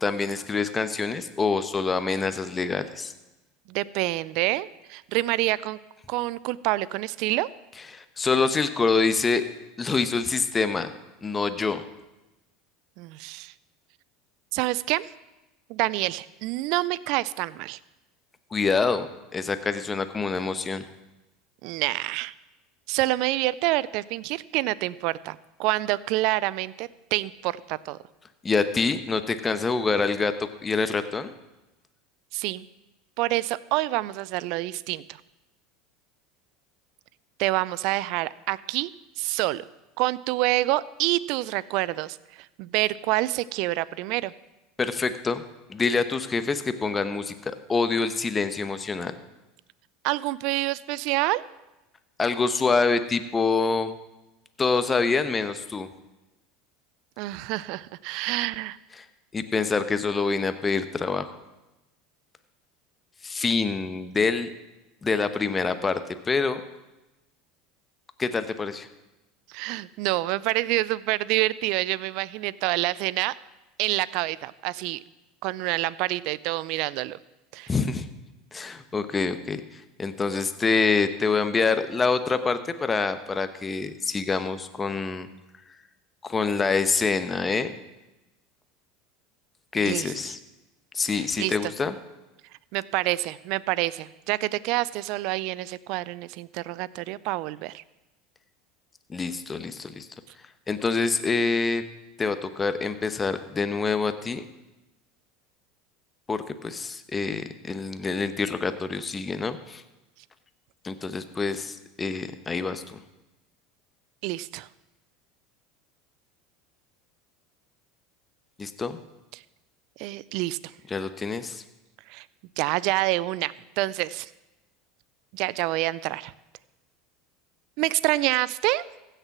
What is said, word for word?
¿También escribes canciones o solo amenazas legales? Depende. ¿Rimaría con, con culpable con estilo? Solo si el coro dice, lo hizo el sistema, no yo. ¿Sabes qué? Daniel, no me caes tan mal. Cuidado, esa casi suena como una emoción. Nah. Solo me divierte verte fingir que no te importa, cuando claramente te importa todo. ¿Y a ti no te cansa jugar al gato y al ratón? Sí, por eso hoy vamos a hacerlo distinto. Te vamos a dejar aquí solo, con tu ego y tus recuerdos. Ver cuál se quiebra primero. Perfecto. Dile a tus jefes que pongan música. Odio el silencio emocional. ¿Algún pedido especial? Algo suave tipo... Todos sabían menos tú. Y pensar que solo vine a pedir trabajo. Fin del, de la primera parte, pero ¿qué tal te pareció? No, me pareció súper divertido. Yo me imaginé toda la escena en la cabeza, así, con una lamparita y todo mirándolo. Ok, ok. Entonces te, te voy a enviar la otra parte para, para que sigamos con, con la escena, ¿eh? ¿Qué Listo. dices? ¿Sí, sí te Listo. gusta? Me parece, me parece. Ya que te quedaste solo ahí en ese cuadro, en ese interrogatorio, para volver. Listo, listo, listo. Entonces eh, te va a tocar empezar de nuevo a ti, porque pues eh, el, el interrogatorio sigue, ¿no? Entonces pues eh, ahí vas tú. Listo. ¿Listo? Eh, listo. ¿Ya lo tienes? Ya, ya de una. Entonces, ya, ya voy a entrar. ¿Me extrañaste?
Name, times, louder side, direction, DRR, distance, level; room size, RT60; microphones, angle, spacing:
voice 1, 0.0-3.1 7.9-9.4 9.8-10.9 11.2-11.8 18.5-19.1 19.3-20.8 28.4-31.3 44.8-45.4 45.7-49.1 52.2-53.9 54.6-55.9 59.0-59.1 59.3-61.4 63.2-64.5 65.0-66.0 66.3-66.6 68.2-68.9 77.7-78.1 78.5-79.6 80.0-85.3 86.2-87.7 89.7-90.4 90.9-92.0 99.1-100.1 100.7-101.8 102.2-104.4 106.3-109.8 110.8-113.0 118.6-119.0 120.9-121.6, left 4 dB, 20° left, 10 dB, 1.0 m, -26 dB
voice 2, 3.7-5.8 6.1-7.5 13.0-13.5 14.5-15.1 15.7-17.8 21.6-22.3 22.9-28.0 32.3-32.6 33.2-35.0 37.4-38.9 39.2-39.6 40.0-42.2 42.6-44.3 50.0-51.4 57.2-58.8 69.5-73.3 73.8-75.0 75.4-77.2 77.5-77.7 89.9-90.1 91.1-91.7 92.7-97.8 114.2-114.7 119.3-119.4 120.0-120.7 122.1-122.3 122.6-124.3 125.3-126.3 127.8-128.8, right 18 dB, 65° right, 20 dB, 0.4 m, -27 dB
15.5 x 6.7 x 6.0 m, 1.0 s
hypercardioid pair, 85°, 0 cm